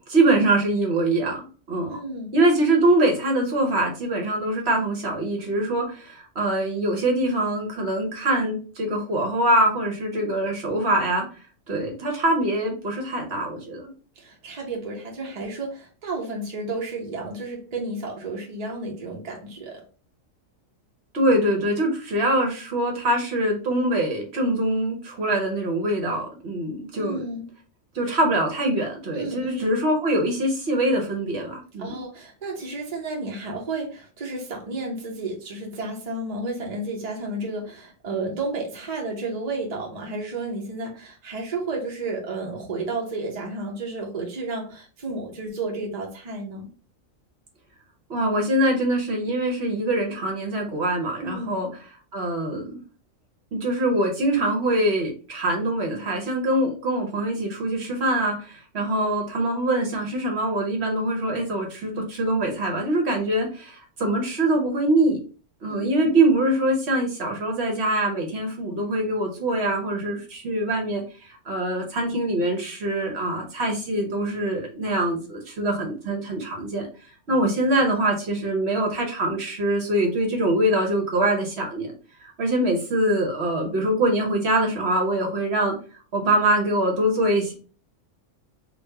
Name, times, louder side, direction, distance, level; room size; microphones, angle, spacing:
voice 1, 0.1-2.0 2.3-11.2 11.7-13.9 21.1-27.2 27.9-32.0 48.1-51.7 52.1-52.8 53.5-65.2 65.6-76.9 77.3-81.9 82.2-85.7 86.1-87.5, right 1 dB, 55° right, 1.0 m, -23 dB
voice 2, 1.9-2.3 14.2-19.8 27.0-27.5 29.1-29.6 31.8-46.7 51.2-51.6 65.7-66.1, right 2 dB, 35° right, 0.8 m, -32 dB
3.5 x 2.6 x 2.7 m
omnidirectional pair, 1.4 m